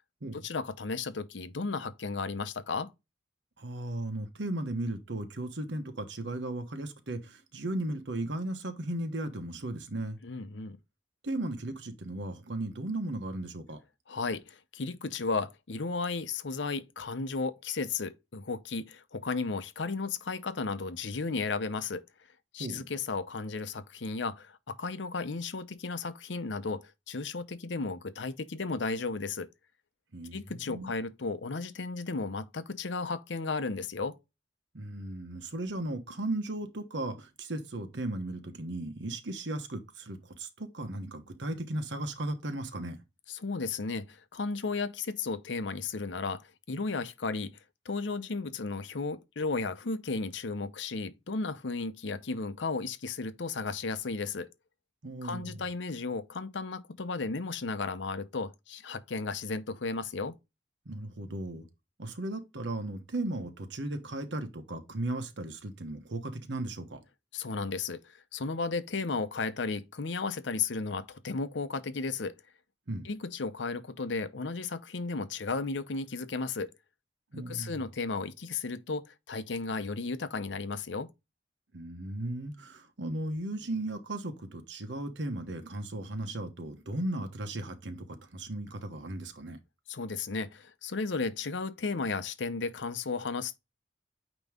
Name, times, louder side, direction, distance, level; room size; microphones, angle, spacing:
voice 1, 0.3-2.9 10.2-10.8 14.1-22.0 22.5-29.5 30.3-34.2 43.3-47.5 47.8-54.5 55.2-60.3 67.3-72.4 73.0-76.7 77.5-81.1 89.9-93.6, left 4 dB, 80° left, 0.7 m, -34 dB
voice 2, 3.6-10.2 11.2-13.8 22.6-22.8 30.1-30.9 34.7-43.0 55.0-55.6 60.8-61.7 62.0-67.0 72.9-73.1 77.3-77.9 81.7-89.6, right 1 dB, 75° right, 1.2 m, -36 dB
9.0 x 3.0 x 3.6 m
head